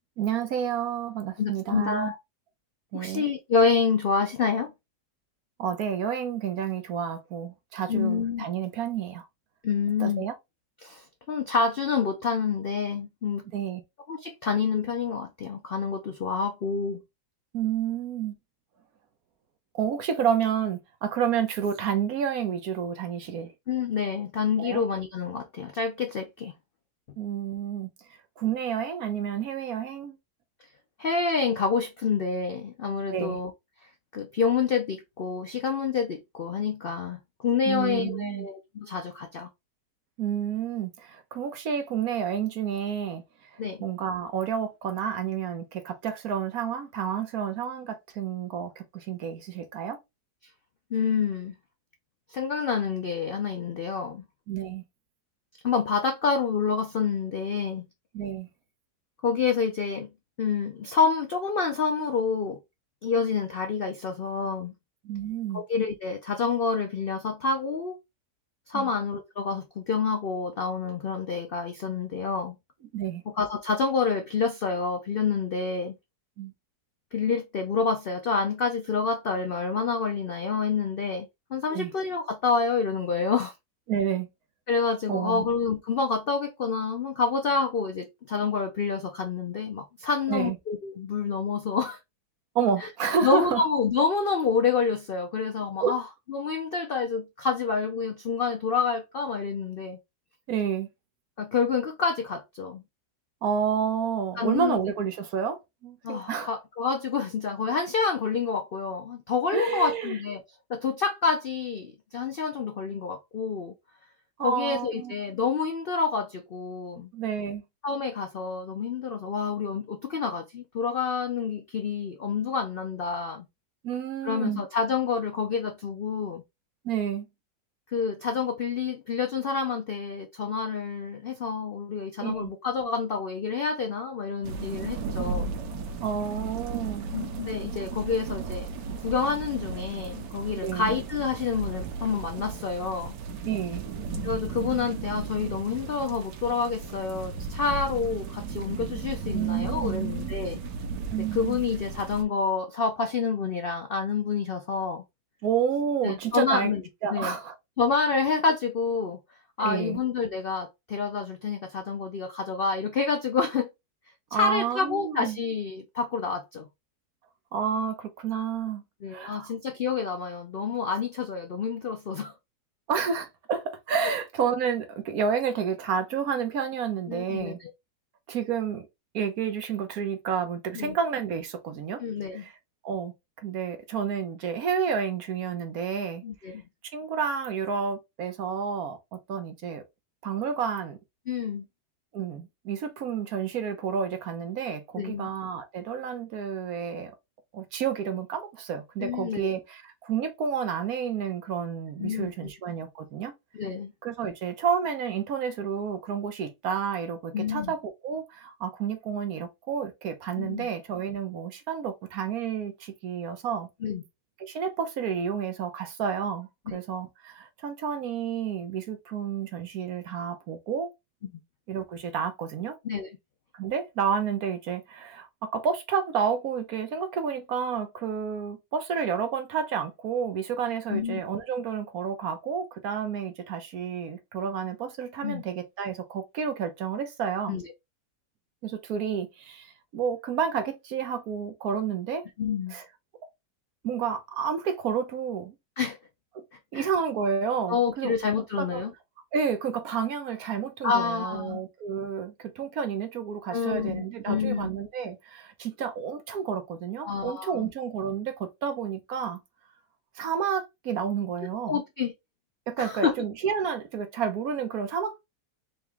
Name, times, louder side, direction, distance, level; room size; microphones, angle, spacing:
voice 1, 0.2-2.1 2.9-3.3 5.6-9.3 10.0-10.3 13.5-13.8 17.5-18.3 19.7-23.5 24.6-24.8 27.2-27.9 28.4-30.2 33.1-33.4 37.6-38.5 40.2-43.2 43.5-50.0 54.5-54.8 58.1-58.5 65.0-65.6 68.7-68.9 72.9-73.2 76.4-76.5 81.7-81.9 83.9-84.3 85.1-85.4 90.3-90.6 92.5-93.6 95.8-96.0 100.5-100.9 103.4-106.5 109.5-110.1 114.4-115.1 117.1-117.6 123.8-124.6 126.8-127.3 132.2-132.5 136.0-137.1 140.6-141.0 143.4-143.9 149.3-150.3 151.1-151.6 155.4-156.7 157.0-157.5 159.6-160.0 164.3-165.4 167.5-168.8 169.1-169.5 172.9-177.6 178.3-178.9 179.1-182.0 182.3-182.6 182.8-183.1 183.4-186.2 186.9-189.8 190.2-191.0 192.1-197.1 197.5-203.3 204.0-213.7 214.4-220.9 221.7-222.8 223.5-237.6 238.6-242.2 242.7-242.8 243.8-245.5 246.3-246.4 246.7-248.1 248.6-248.8 249.3-259.4 260.1-261.8 262.7-265.2, right 7 dB, 65° right, 1.2 m, -30 dB
voice 2, 1.4-2.2 2.9-4.7 7.9-8.5 9.6-10.3 10.8-13.4 14.1-17.0 23.7-26.5 31.0-33.5 34.1-39.5 43.6-43.8 50.9-51.5 52.3-54.2 55.6-57.9 59.2-60.1 60.4-62.6 63.0-64.7 65.5-68.0 68.7-72.5 73.4-75.9 77.1-83.5 84.7-92.0 92.8-92.9 93.2-100.0 101.4-102.8 104.4-104.8 106.0-110.4 110.7-113.7 114.4-117.1 117.8-123.5 124.2-126.4 127.9-135.5 137.1-138.7 139.0-143.1 144.2-150.6 151.2-155.0 156.0-156.8 157.1-157.3 157.8-159.2 159.6-163.7 164.3-166.7 169.0-172.3 177.1-177.7 180.7-180.9 182.0-182.4 186.2-186.6 191.3-191.7 195.0-195.3 199.0-199.5 202.0-202.5 203.5-203.9 207.3-207.7 210.4-210.7 213.8-214.0 216.7-216.8 222.8-223.1 230.9-231.2 235.2-235.4 237.5-237.7 242.4-242.7 245.8-246.0 246.7-246.9 247.7-248.9 250.8-251.6 253.5-254.7 257.0-257.7 261.7-262.1 262.8-263.1, left 5 dB, 80° left, 0.5 m, -28 dB
sound 1, 134.4-152.2, right 5 dB, 90° right, 1.3 m, -35 dB
4.0 x 2.9 x 3.4 m
omnidirectional pair, 1.8 m